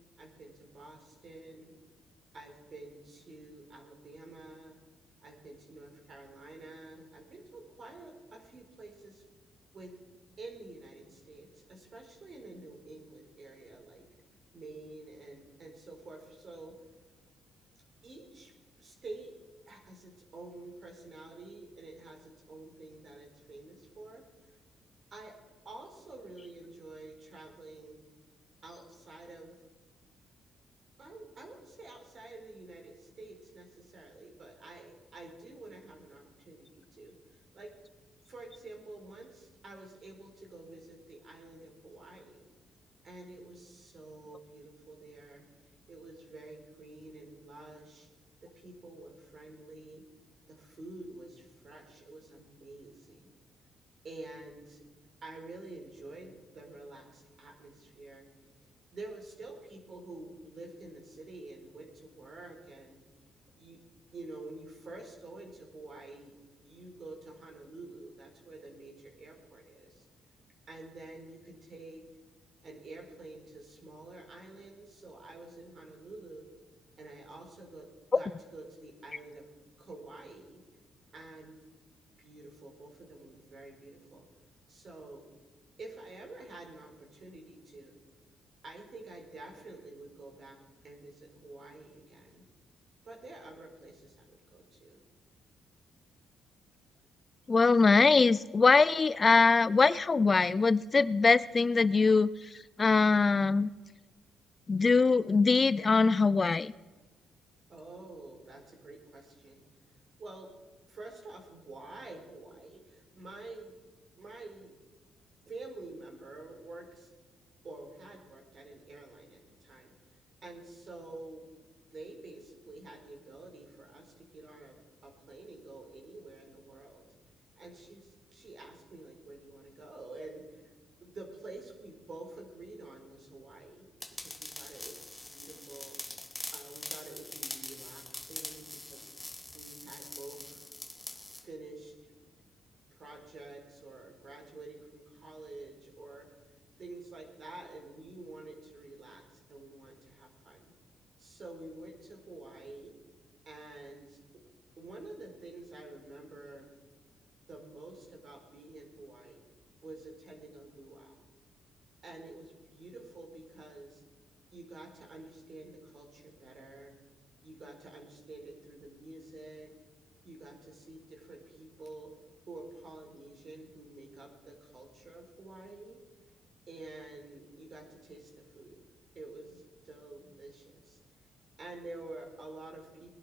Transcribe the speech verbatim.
I've been to Boston, I've been to Alabama, I've been to North Carolina. I've been to quite a, a few places within the United States, especially in the New England area, like Maine and, and so forth. So each state has its own personality and it has its own thing that it's famous for. I also really enjoy traveling outside of, I, I wouldn't say outside of the United States necessarily, but I, I do when I have an opportunity to. Like, for example, once I was able to go visit the island of Hawaii, and it was so beautiful there. It was very green and lush. The people were friendly. The food was fresh. It was amazing. And I really enjoyed the relaxed atmosphere. There were still people who lived in the city and went to work, and you, you know, when you first go into Hawaii, you go to Honolulu, that's where the major airport is. And then you could take an airplane to smaller islands. So I was in Honolulu, and I also go, got to go to the island of Kauai, and beautiful, both of them were very beautiful. So if I ever had an opportunity to, I think I definitely would go back and visit Hawaii again. But there are other places I would go to. Well, nice. Why, uh, why Hawaii? What's the best thing that you um do did on Hawaii? Oh, that's a great question. Well, first off, why Hawaii? My my family member works or had worked at an airline at the time, and so they basically had the ability for us to get on a, a plane and go anywhere in the world. And she's she asked me, like, where do you want to go? And the place we both agreed on was Hawaii, because we thought it was beautiful. Uh, we thought it would be relaxing because we had both finished projects or graduating from college or things like that, and we wanted to relax and we wanted to have fun. So we went to Hawaii, and one of the things I remember the most about being in Hawaii was attending a luau. And it was beautiful because you got to understand the culture better, you got to understand it through the music, you got to see different people who are Polynesian who make up the culture of Hawaii, and you got to taste the food. It was delicious. And there were a lot of people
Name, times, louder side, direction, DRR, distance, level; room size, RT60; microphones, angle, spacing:
voice 1, 0.2-1.7 2.3-4.7 5.2-9.2 9.7-10.0 10.4-14.0 14.5-16.8 18.0-18.5 18.8-19.4 19.7-24.6 25.1-25.3 25.6-28.1 28.6-29.6 31.0-37.7 38.3-42.5 43.0-45.4 45.9-48.1 48.4-50.0 50.5-53.4 54.0-54.8 55.2-58.3 58.9-63.0 63.5-63.8 64.1-66.3 66.6-70.0 70.7-72.0 72.6-76.5 77.0-77.9 78.1-79.5 79.8-80.6 81.1-81.6 82.2-84.2 84.7-85.2 85.8-87.9 88.6-90.6 90.8-92.5 93.0-95.0 107.7-109.6 110.2-110.5 110.9-113.8 114.2-114.8 115.5-117.1 117.6-121.4 121.9-124.8 125.0-127.0 127.6-130.7 131.0-133.9 134.2-134.9 135.3-136.0 136.5-139.1 139.5-140.7 141.4-141.9 142.2-142.3 142.9-146.3 146.8-150.7 151.2-152.9 153.5-154.2 154.8-156.7 157.5-159.4 159.8-161.3 162.0-164.0 164.5-166.9 167.4-169.7 170.2-172.1 172.5-176.0 176.7-178.8 179.1-181.0 181.6-183.1, right 2 dB, 45° right, 2 dB, 4.3 m, -49 dB
voice 2, 97.5-103.7 104.7-106.7, left 4 dB, 30° left, 17 dB, 0.4 m, -23 dB
sound 1, 134.0-141.4, left 1 dB, 5° left, 1.5 m, -44 dB
20.5 x 11.0 x 4.9 m, 1.3 s
cardioid pair, 90°, 0 cm